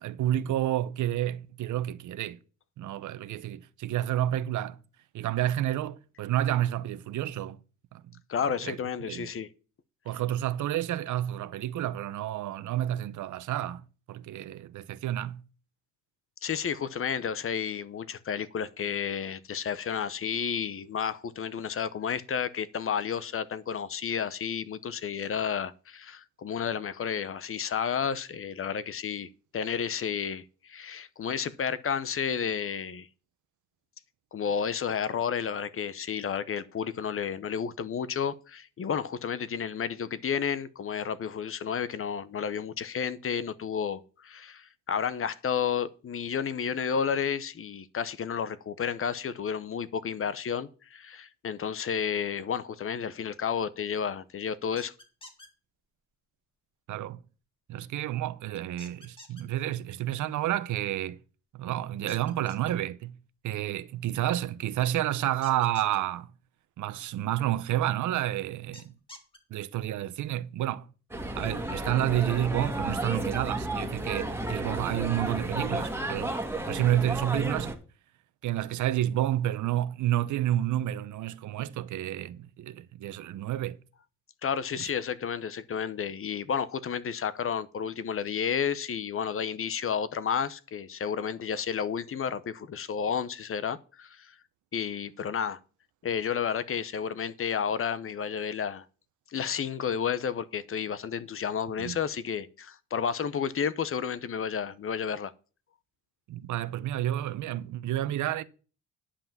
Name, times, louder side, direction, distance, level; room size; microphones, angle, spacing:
voice 1, 0.0-2.4 2.8-4.8 5.1-7.6 7.9-8.0 8.4-8.8 9.1-9.3 10.1-15.4 56.9-57.2 57.7-61.2 61.5-63.2 63.4-66.3 66.8-68.9 69.5-70.9 71.3-76.4 76.7-77.7 78.4-83.8 101.8-102.0 106.3-108.4, right 13 dB, 75° right, 0.8 m, -30 dB
voice 2, 8.3-9.5 16.4-33.1 34.3-54.9 84.4-94.3 94.7-95.6 96.0-98.8 99.3-105.3, left 7 dB, 45° left, 0.9 m, -31 dB
sound 1, 54.8-55.5 58.8-59.4 62.1-62.7 65.4-66.0 68.7-69.4, left 1 dB, 15° left, 2.9 m, -48 dB
sound 2, 71.1-77.8, right 1 dB, 10° right, 1.9 m, -33 dB
10.0 x 5.7 x 7.2 m
cardioid pair, 90°, 30 cm